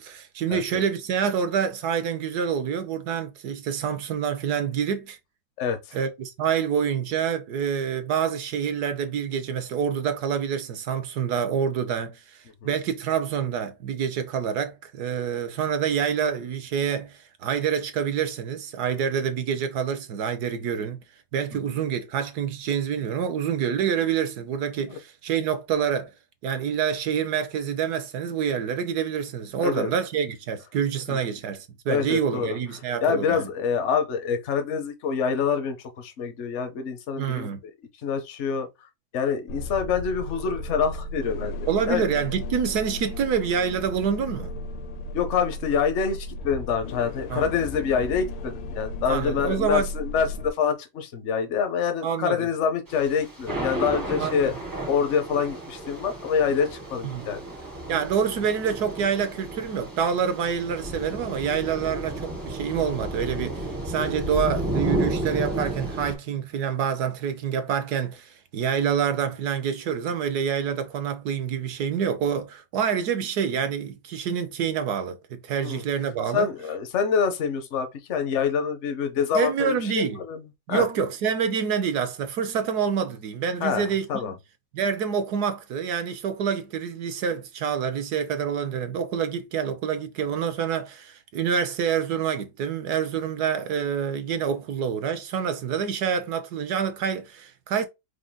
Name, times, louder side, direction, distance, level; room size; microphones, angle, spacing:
voice 1, 0.0-5.2 5.9-21.0 21.3-26.1 26.4-33.5 37.2-37.6 41.7-44.5 47.3-47.5 49.1-49.9 52.0-52.5 54.2-54.5 57.0-57.3 57.9-76.5 79.3-80.2 80.7-84.3 84.7-97.9, right 7 dB, 65° right, 1.2 m, -27 dB
voice 2, 0.5-0.8 5.6-6.0 12.6-12.8 21.7-21.8 24.9-25.0 29.6-29.9 31.1-31.2 31.9-32.6 33.0-37.5 38.0-38.7 39.1-41.6 41.9-42.0 45.1-54.5 54.9-57.4 75.6-75.8 76.3-80.4 80.7-80.9 83.6-83.8 84.1-84.3, left 6 dB, 50° left, 1.0 m, -26 dB
sound 1, 39.5-50.5, left 1 dB, 90° left, 1.5 m, -35 dB
Thunder / Rain, 52.9-66.1, right 1 dB, 10° right, 1.5 m, -32 dB
5.0 x 3.7 x 2.2 m
omnidirectional pair, 2.0 m